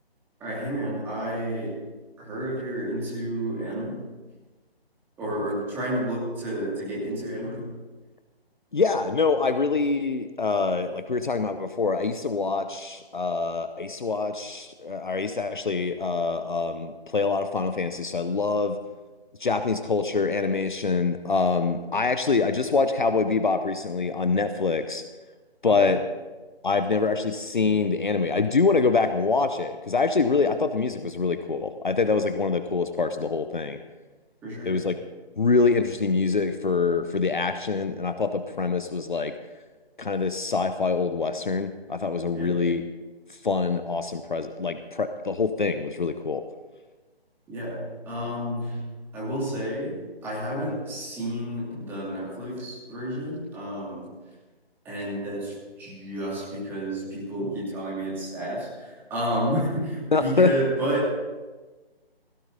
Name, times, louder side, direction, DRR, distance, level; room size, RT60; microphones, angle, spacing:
voice 1, 0.4-1.9 2.2-4.0 5.2-7.7 25.8-25.9 30.4-30.5 34.4-34.9 37.1-37.2 42.3-42.7 47.5-48.8 49.1-54.1 54.8-61.2, right 1 dB, 5° right, -6 dB, 2.8 m, -30 dB
voice 2, 8.7-18.8 19.4-25.0 25.6-26.0 26.6-33.8 34.7-35.0 35.4-39.3 40.0-42.8 43.4-46.4 60.1-60.5, left 4 dB, 50° left, 9 dB, 0.8 m, -25 dB
17.0 x 16.0 x 4.0 m, 1.3 s
figure-of-eight pair, 150°, 31 cm